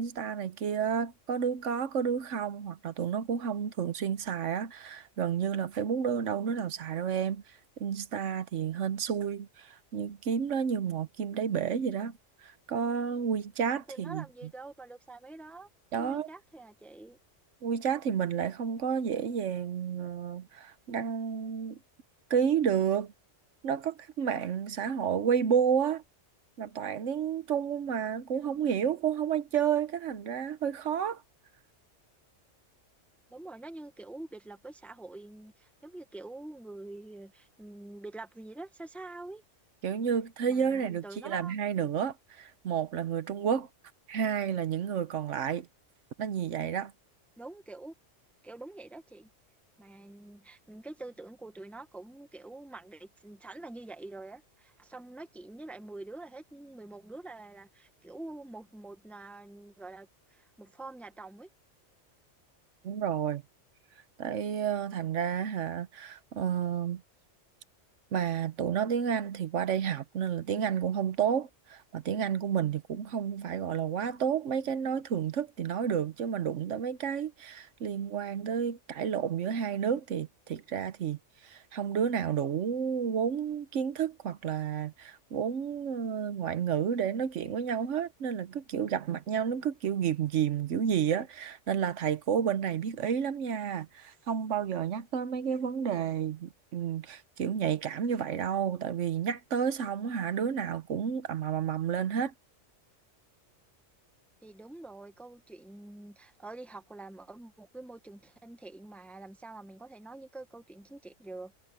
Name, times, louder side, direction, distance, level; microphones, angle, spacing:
voice 1, 0.0-7.4 7.8-12.1 12.4-14.2 15.9-16.3 17.6-21.8 22.3-23.1 23.6-26.0 26.6-31.2 39.8-43.7 44.1-45.7 46.2-46.9 62.8-63.4 64.2-67.0 68.1-102.3, right 8 dB, 75° right, 1.2 m, -31 dB
voice 2, 13.9-17.2 28.3-28.7 33.3-39.4 40.5-41.5 47.4-47.9 48.4-49.3 49.8-61.5 104.4-111.5, right 2 dB, ahead, 0.8 m, -46 dB
omnidirectional pair, 1.3 m